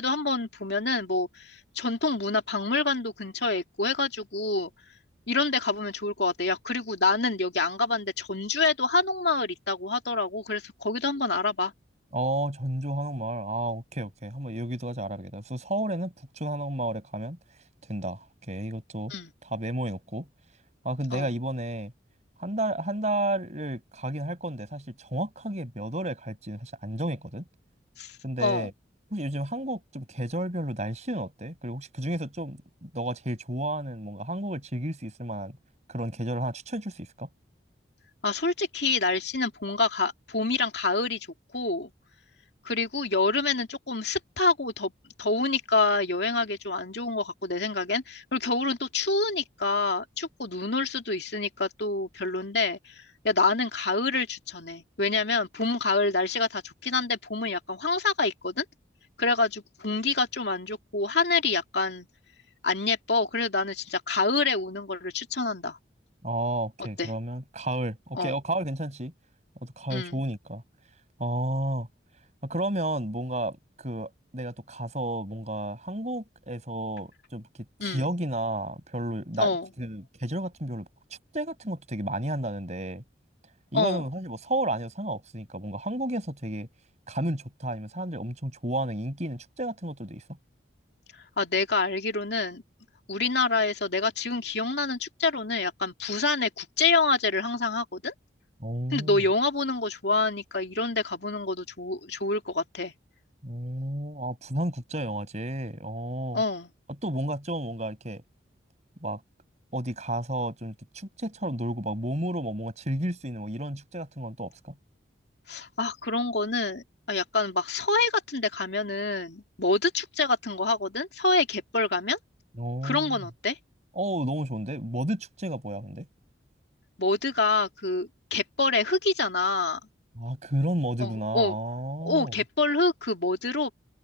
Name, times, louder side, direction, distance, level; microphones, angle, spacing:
voice 1, 0.0-4.7 5.3-11.7 19.1-19.3 21.1-21.3 28.0-28.1 28.4-28.7 38.2-41.3 41.5-41.9 42.6-44.9 45.2-52.9 53.2-58.6 59.2-62.1 62.6-65.8 67.0-67.1 68.1-68.4 69.9-70.2 77.8-78.1 79.4-79.7 83.7-84.0 91.4-92.6 93.1-98.1 98.9-102.9 106.3-106.7 115.5-122.2 122.8-123.6 127.0-129.8 131.0-131.5 132.0-133.7, left 3 dB, 65° left, 2.7 m, -27 dB
voice 2, 12.1-17.4 17.8-19.1 19.4-20.3 20.8-21.9 22.4-27.4 28.2-28.7 29.1-35.6 35.9-37.3 66.2-69.1 69.6-70.6 71.2-71.9 72.4-77.5 77.8-79.5 79.8-80.9 81.3-83.0 83.7-86.7 87.1-90.2 98.6-99.2 103.4-106.4 107.0-108.2 109.0-109.2 109.7-114.7 122.6-123.2 123.9-126.1 130.2-132.3, right 1 dB, 40° right, 6.2 m, -32 dB
head